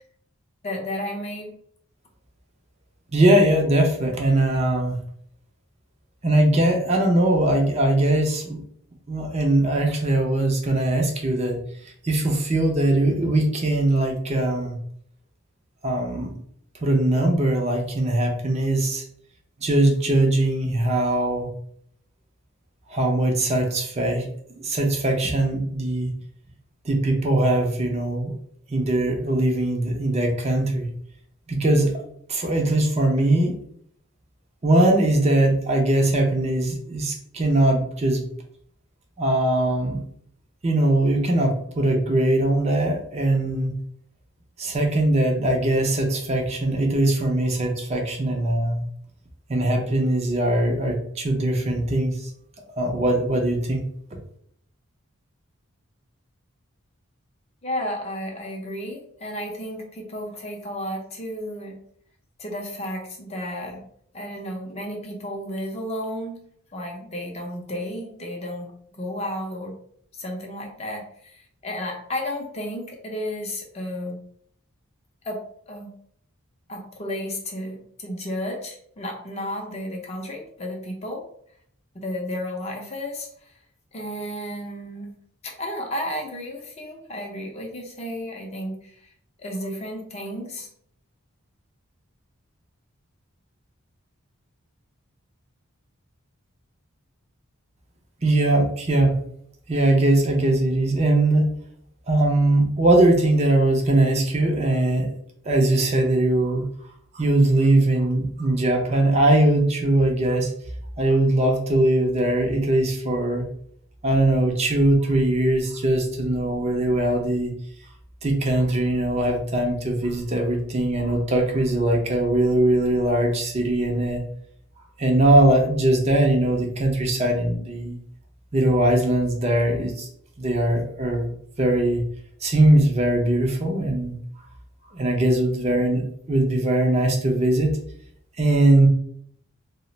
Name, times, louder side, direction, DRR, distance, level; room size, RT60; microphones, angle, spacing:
voice 1, 0.6-1.5 57.6-61.8 62.4-63.8 64.1-66.4 66.7-68.7 69.0-69.7 70.1-74.2 75.2-75.9 76.7-81.3 82.0-83.3 83.9-85.1 85.4-89.0 89.4-90.7, left 1 dB, 30° left, 1 dB, 0.5 m, -32 dB
voice 2, 3.1-5.0 6.2-8.6 9.1-14.8 15.8-16.4 16.8-19.0 19.6-21.5 22.9-24.3 24.6-26.1 26.8-28.3 28.7-30.9 31.5-31.9 32.3-33.5 34.6-38.2 39.2-40.0 40.6-43.7 44.6-48.8 49.5-52.3 52.8-53.8 98.2-99.2 99.7-101.5 102.1-105.1 105.4-106.7 107.1-110.5 111.0-113.4 114.0-117.5 118.2-124.2 125.0-128.0 128.5-130.1 130.4-131.3 131.6-132.0 132.4-134.2 134.9-136.0 136.3-137.7 138.4-138.9, right 1 dB, 30° right, 2 dB, 0.4 m, -21 dB
2.3 x 2.1 x 3.9 m, 0.65 s
head